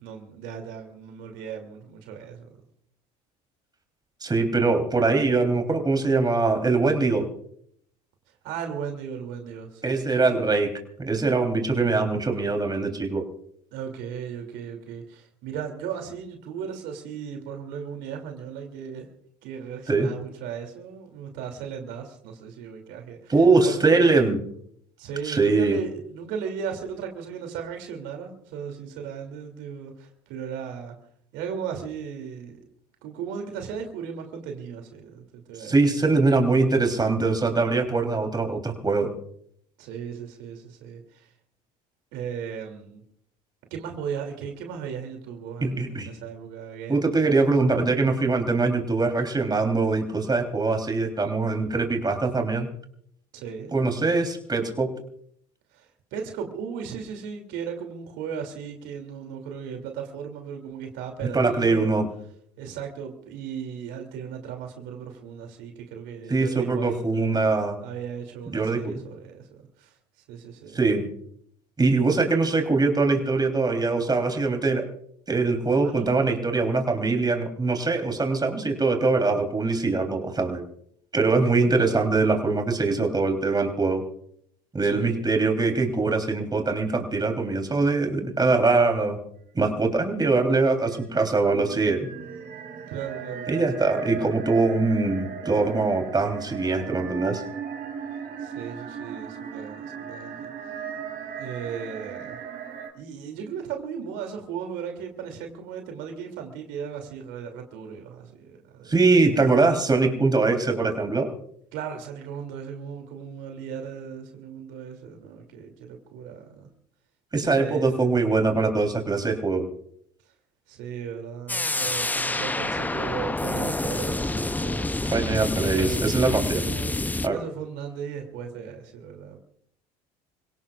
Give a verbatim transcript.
No, ya, ya no me olvidé mu- mucho de eso. Sí, pero por ahí, yo no me acuerdo cómo se llama, el Wendigo. Ah, el Wendigo, el Wendigo, sí. Ese era el Rake. Ese era un bicho que me da mucho miedo también de chico. Ok, ok, ok. Mira, yo así, youtubers así, por ejemplo, de comunidad española que, que reaccionaba Sí. mucho a eso, me gustaba Celendas, no sé si ubicas que Uh, creo que Salem. sí, nunca le, Sí. nunca le vi hacer otra cosa que no sea reaccionar, o sea, sinceramente, digo, pero era, era como así, co- como de que te hacía descubrir más contenido, así, te, te voy a Sí, decir. Salem era muy interesante. O sea, te abría puertas a otros otros juegos. Sí, sí, sí, sí, sí. Em, ¿qué más podías, qué, qué más veías en YouTube vos en, en esa época? ¿Qué- Justo te quería preguntar, ya que nos fuimos al tema de YouTube reaccionando y cosas de juegos así, estamos en creepypastas también. Sí. ¿Conoces Petscop? Petscop, uy, sí, sí, sí, que era como un juego así que no, no creo que de plataforma, pero como que estaba Para Play perdido. uno. Exacto, y al tener una trama súper profunda, así que creo que Sí, Jordi súper Wild profunda. había hecho una Jordi. serie sobre eso. Sí, sí, sí. Sí. Y vos sabés que no se descubrió toda la historia todavía. O sea, básicamente era- el juego contaba la historia de una familia. No, no sé, o sea, no sabemos si todo esto es verdad o publicidad, no vas a ver. Pero es muy interesante de la forma que se hizo todo el tema del juego. Del Sí, misterio que, que cubra así un juego tan infantil al comienzo de, de agarrar mascotas y llevarle a, a su casa o algo así. claro, claro, Y ya claro. está. Y como tuvo un torno tan siniestro, ¿entendés? Sí, sí, sí, eso fue, eso fue grande. Eh, y yo creo que está muy en moda esos juegos, ¿verdad? Que parecían como de temática infantil y eran así re, re turbios, así, ¿verdad? Sí, ¿te acordás? Sonic.exe, por ejemplo. Claro, el Sonic Mundo ese, como, como me olvidar el Sonic Mundo ese, ¿no? Qué, qué locura. Esa época fue muy Increíble. buena para toda esa clase de juegos. Sí, ¿verdad? Eh, principalmente Sonic Adventure. Final Fantasy, esa es la partida. A ver. Eso fue un antes y después, te voy a decir, ¿verdad?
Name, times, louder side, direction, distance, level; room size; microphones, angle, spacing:
voice 1, 0.0-2.5 8.4-10.1 13.7-19.1 19.4-24.0 25.0-31.0 31.3-32.6 33.0-36.0 39.8-41.3 42.1-43.0 43.7-47.3 47.6-47.7 53.3-53.7 55.7-62.0 62.6-67.3 67.8-69.9 70.3-70.8 75.8-76.3 81.7-82.0 84.8-85.2 92.9-93.8 98.4-100.5 101.4-102.4 102.9-108.9 111.7-116.7 117.4-118.1 120.7-124.9 125.7-126.1 126.4-129.4, right 7 dB, 75° right, 2.8 m, -36 dB
voice 2, 4.2-7.3 9.8-10.7 11.0-13.2 19.9-20.1 23.3-24.4 25.3-25.8 35.6-39.1 45.6-46.1 46.9-52.7 53.7-54.9 61.3-62.1 66.3-67.8 68.5-68.9 70.7-71.1 71.8-74.8 75.3-80.6 81.1-84.0 84.7-89.2 89.6-92.1 93.5-97.4 108.9-111.3 117.3-119.7 125.1-126.6 127.2-127.4, right 3 dB, 20° right, 3.5 m, -22 dB
sound 1, 90.6-102.9, right 7 dB, 50° right, 4.8 m, -37 dB
sound 2, 121.5-127.3, left 2 dB, 10° left, 0.6 m, -27 dB
28.5 x 17.5 x 2.5 m
supercardioid pair, 80°, 19 cm